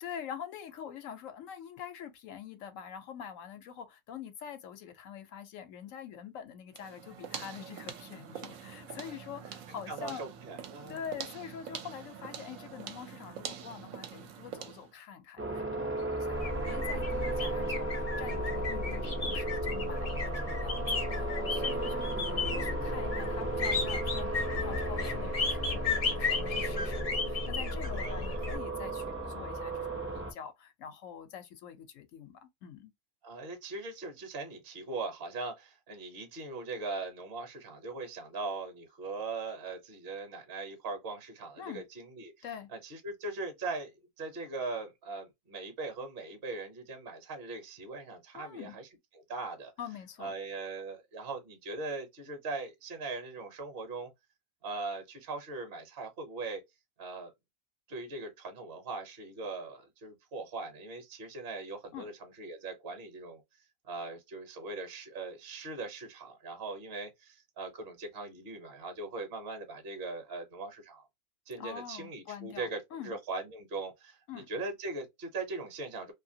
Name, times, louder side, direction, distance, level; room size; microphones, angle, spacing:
voice 1, 0.0-10.2 10.9-32.9 41.6-41.8 42.4-42.7 48.3-48.8 49.8-50.3 61.9-62.1 71.6-73.2 74.3-74.5, left 8 dB, 70° left, 1.0 m, -45 dB
sound 1, 6.7-14.9, right 8 dB, 75° right, 1.0 m, -44 dB
voice 2, 9.9-11.0 27.9-28.4 33.2-42.4 42.7-48.9 49.1-49.7 50.2-54.1 54.6-56.6 57.0-57.3 57.9-63.4 63.8-71.1 71.5-76.1, right 3 dB, 50° right, 0.9 m, -40 dB
sound 2, 15.4-30.3, right 2 dB, 15° right, 0.4 m, -36 dB
sound 3, 16.3-28.6, left 3 dB, 40° left, 0.5 m, -34 dB
2.7 x 2.5 x 2.7 m
omnidirectional pair, 1.4 m